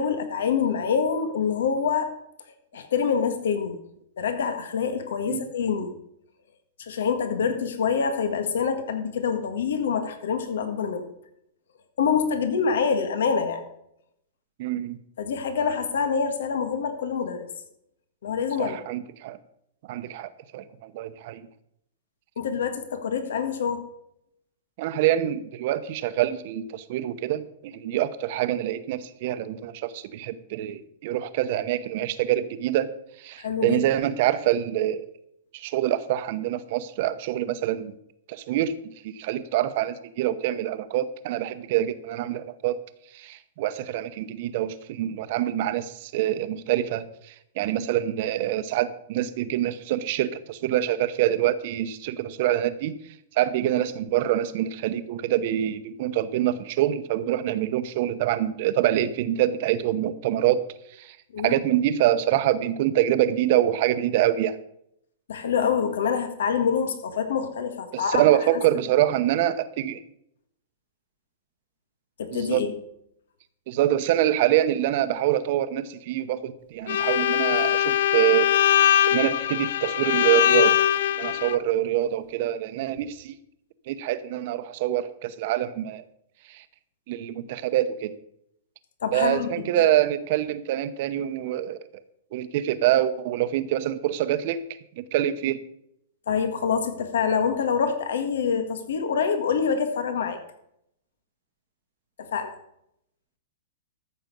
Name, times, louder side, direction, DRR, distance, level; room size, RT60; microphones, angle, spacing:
voice 1, 0.0-2.1 2.7-3.8 4.2-5.9 6.8-11.1 12.0-13.6 15.2-17.5 18.2-18.8 22.4-23.8 33.4-33.8 61.3-61.5 65.3-68.2 72.2-72.7 89.0-89.5 96.3-100.4 102.3-102.6, left 6 dB, 80° left, 8 dB, 1.6 m, -26 dB
voice 2, 14.6-15.0 18.6-19.4 19.9-21.5 24.8-32.9 33.2-35.1 35.5-37.9 38.3-38.7 39.0-42.8 43.1-53.0 53.3-60.6 61.0-61.2 61.4-64.6 67.9-70.0 72.3-72.7 73.7-78.5 79.1-80.8 81.2-83.3 83.9-86.0 86.5-86.6 87.1-88.1 89.1-91.8 92.3-94.6 95.0-95.6, right 12 dB, 50° right, 13 dB, 0.9 m, -25 dB
Bowed string instrument, 76.9-81.6, left 11 dB, 65° left, 0.3 m, -21 dB
14.0 x 6.7 x 5.3 m, 0.76 s
hypercardioid pair, 150°, 0 cm